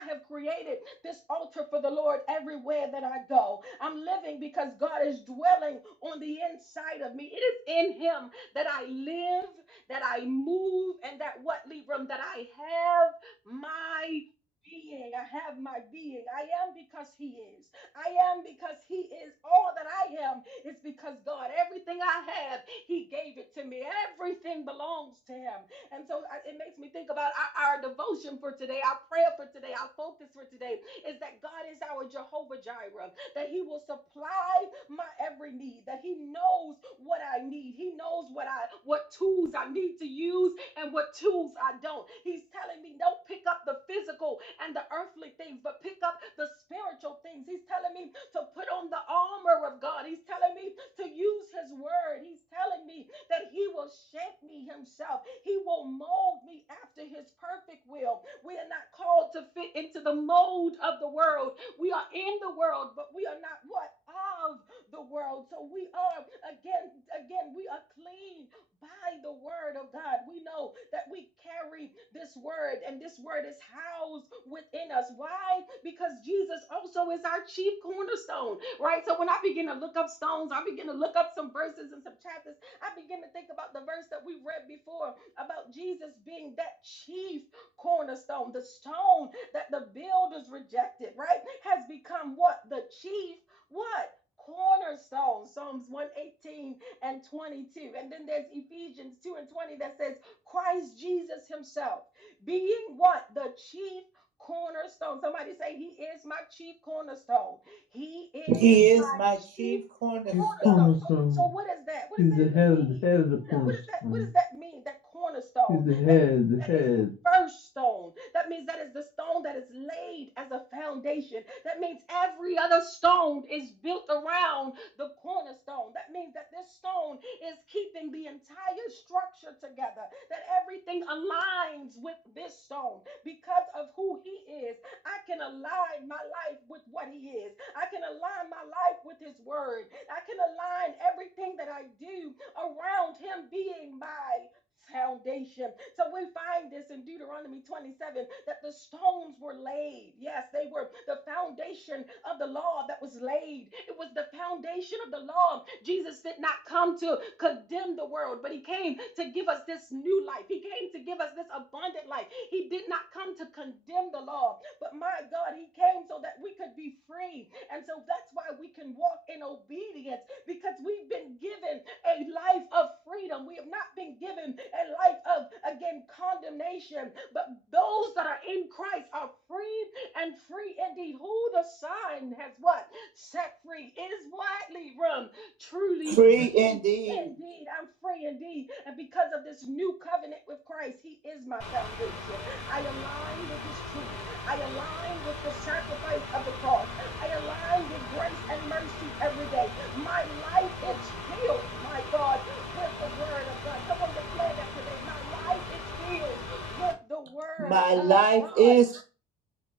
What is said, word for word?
have created this altar for the Lord everywhere that I go. I'm living because God is dwelling on the inside of me. It is in him that I live, that I move, and that what, Libram, that I have my being. I have my being. I am because he is. I am because he is. All that I am is because God. Everything I have, he gave it to me. Everything belongs to him. And so it makes me think about our, our devotion for today, our prayer for today, our focus for today is that God is our Jehovah Jireh, that he will supply my every need, that he knows what I need. He knows what I what tools I need to use and what tools I don't. He's telling me don't pick up the physical and the earthly things, but pick up the spiritual things. He's telling me to put on the armor of God. He's telling me to use his word. He's telling me that he will shape me himself. He will mold me after his perfect will. We are not called to fit into the mold of the world. We are in the world, but we are not what? Of the world. So we are, again, again, we are clean by the word of God. We know that we carry this word, and this word is housed within us. Why? Because Jesus also is our chief cornerstone, right? So when I begin to look up stones, I begin to look up some verses and some chapters, I begin to think about the verse that we read before about Jesus being that chief cornerstone. The stone that the builders rejected, right, has become what? The chief, what? Cornerstone. Psalms one eighteen and twenty-two. And then there's Ephesians two and twenty that says Christ Jesus himself being what? The chief cornerstone. Somebody say he is my chief cornerstone. He is, he is my, my chief cornerstone. cornerstone. So, so what is that? What does that mean? Head of the what, does that, what does that mean? That cornerstone. He's the head, the that head. The first stone. That means that is the stone that is laid as a foundation. That means every other stone is built around the cornerstone. That means that this stone is keeping the entire structure together. That everything aligns with this stone. Because of who he is, I can align my life with what he is. I can align my life with his word. I can align everything that I do around him being my foundation. So we find this in Deuteronomy twenty-seven that the stones were laid. Yes, they were the foundation of the law that was laid. It was the foundation of the law. Jesus did not come to condemn the world, but he came to give us this new life. He came to give us this abundant life. He did not come to condemn the law, but my God, he came so that we could be free. And so that's why we can walk in obedience, because we've been given a life of freedom. We have not been given a life of, again, condemnation, but those that are in Christ are free and free indeed. Who the Son has what? Set free is widely run. Truly free, free indeed. Indeed, I'm free indeed. And because of this new covenant with Christ, he is my foundation. I align with his truth. I align with the sacrifice of the cross. I align with grace and mercy every day. My life is filled, my God, with the word of God. Come on, declare that today. My life is filled with the word My of life God. is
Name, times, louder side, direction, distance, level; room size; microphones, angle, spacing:
voice 1, 0.0-9.5 9.9-14.2 14.7-17.4 17.7-23.3 23.6-25.0 25.3-29.3 29.6-30.1 30.6-33.8 34.2-43.1 43.5-43.6 43.9-45.6 46.0-46.1 46.4-48.2 48.6-52.2 52.5-53.9 54.1-56.3 56.7-57.6 57.9-62.9 63.1-63.9 64.1-64.5 64.9-66.8 67.1-67.8 68.1-68.3 68.9-71.2 71.5-71.9 72.1-74.2 74.5-75.6 76.0-83.2 83.6-84.6 84.9-85.1 85.5-87.4 87.8-93.3 93.7-94.1 94.5-98.4 98.7-100.1 100.5-102.0 102.5-104.0 104.5-107.5 107.9-109.2 109.6-109.8 110.4-110.9 111.4-112.5 113.5-114.8 115.1-116.2 116.7-116.9 117.2-126.3 126.5-129.3 129.8-133.2 133.5-136.5 136.9-144.4 144.9-152.8 153.1-154.1 154.3-177.4 177.7-186.2 187.1-190.4 190.7-208.8, right 2 dB, ahead, 0.4 m, -33 dB
voice 2, 108.5-109.8 110.0-110.3 110.6-110.9 186.1-187.3 207.6-209.0, right 7 dB, 60° right, 0.6 m, -22 dB
voice 3, 110.3-111.5 112.2-113.7 114.0-114.3 115.7-117.1, left 7 dB, 75° left, 0.6 m, -23 dB
Mechanical fan, 191.6-206.9, left 2 dB, 40° left, 1.3 m, -38 dB
4.8 x 2.0 x 2.3 m
cardioid pair, 110°, 17 cm